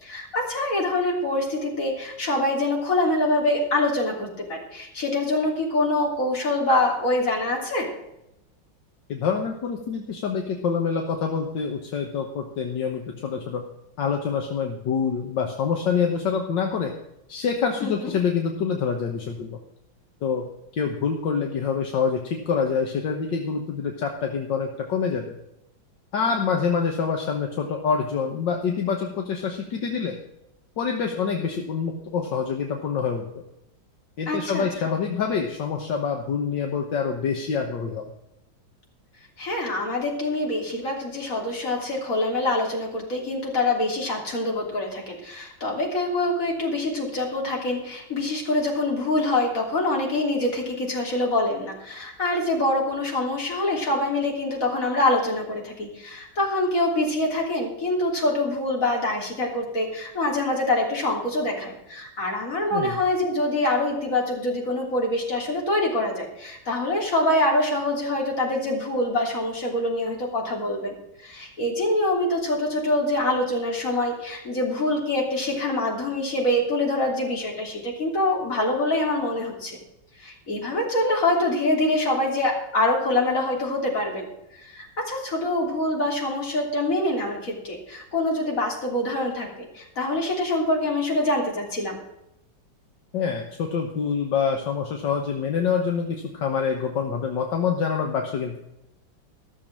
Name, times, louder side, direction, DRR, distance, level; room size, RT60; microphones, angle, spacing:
voice 1, 0.0-7.9 17.8-17.9 34.3-34.6 39.4-79.8 80.2-84.3 84.5-92.0, left 1 dB, 45° left, -1 dB, 3.5 m, -25 dB
voice 2, 9.1-13.6 14.0-16.9 17.3-19.6 20.2-20.5 20.7-25.4 26.1-30.2 30.8-33.4 34.2-38.1 62.7-63.0 93.1-98.6, left 6 dB, 70° left, 2 dB, 1.8 m, -26 dB
14.5 x 6.9 x 7.3 m, 0.84 s
omnidirectional pair, 2.1 m